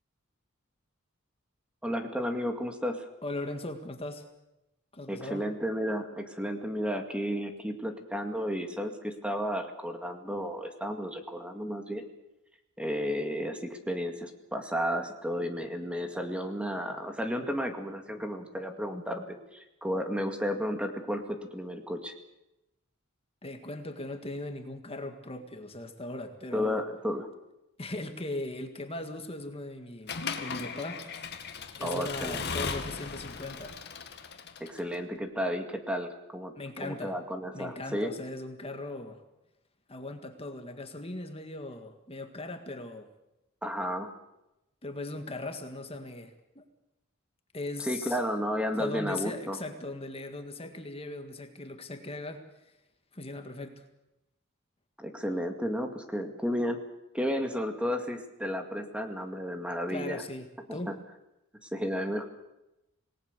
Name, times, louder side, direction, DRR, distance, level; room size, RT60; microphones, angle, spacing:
voice 1, 1.8-3.1 5.1-12.0 12.8-22.1 26.5-27.3 31.8-32.6 34.6-36.5 36.8-38.1 43.6-44.1 47.8-49.6 55.0-56.8 57.1-60.2 60.7-60.9 61.6-62.2, equal, 5° right, 5 dB, 2.1 m, -33 dB
voice 2, 3.2-4.3 4.9-5.5 23.4-26.8 27.8-31.4 31.8-33.8 36.6-37.2 37.5-39.2 39.9-43.1 44.8-46.6 47.5-48.2 48.8-52.4 53.1-53.8 59.9-61.0, left 2 dB, 30° left, 6 dB, 1.9 m, -39 dB
Accelerating revving vroom / Mechanisms, 30.1-35.0, left 5 dB, 55° left, 2.0 m, -37 dB
27.0 x 19.0 x 6.8 m, 0.91 s
head